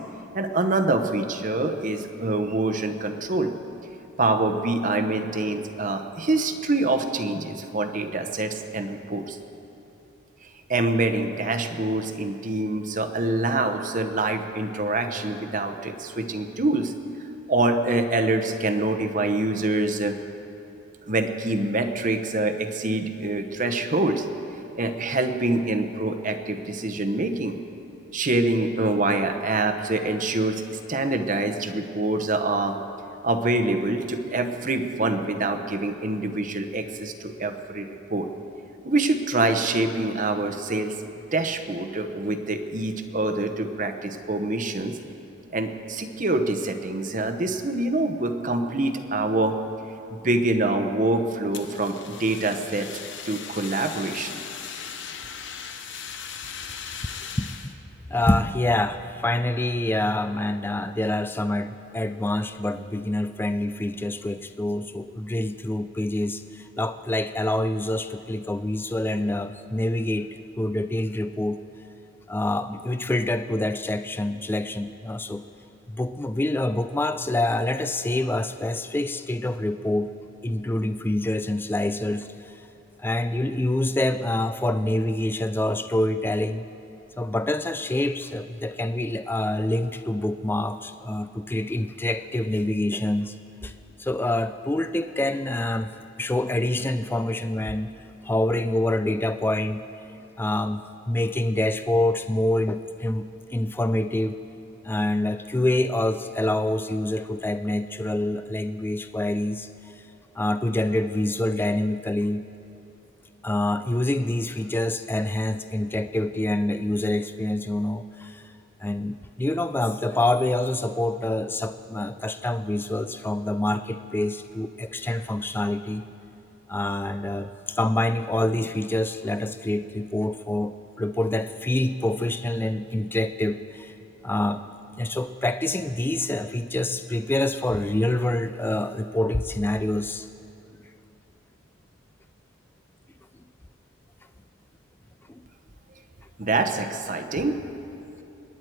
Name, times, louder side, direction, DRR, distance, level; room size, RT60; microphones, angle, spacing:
voice 1, 0.3-3.5 4.2-9.4 10.7-16.9 17.5-20.2 21.1-24.2 24.8-27.6 28.1-32.8 33.2-38.3 38.8-41.0 41.3-44.9 45.5-49.6 50.1-52.9 53.2-54.4 146.4-147.6, right 2 dB, 40° right, 7 dB, 0.9 m, -25 dB
Fire, 51.5-57.7, left 7 dB, 60° left, 1.0 m, -38 dB
voice 2, 57.1-57.7 58.1-70.3 70.6-71.6 72.3-75.4 75.9-80.1 80.4-82.6 83.0-86.7 87.2-93.3 93.6-93.7 94.0-97.9 98.2-99.8 100.4-104.4 104.8-109.7 110.4-112.4 113.4-118.4 118.8-126.1 126.7-133.9 134.2-134.6 135.0-140.3 145.3-145.4, left 1 dB, 10° left, 10 dB, 0.3 m, -26 dB
26.5 x 10.5 x 4.6 m, 2.8 s
head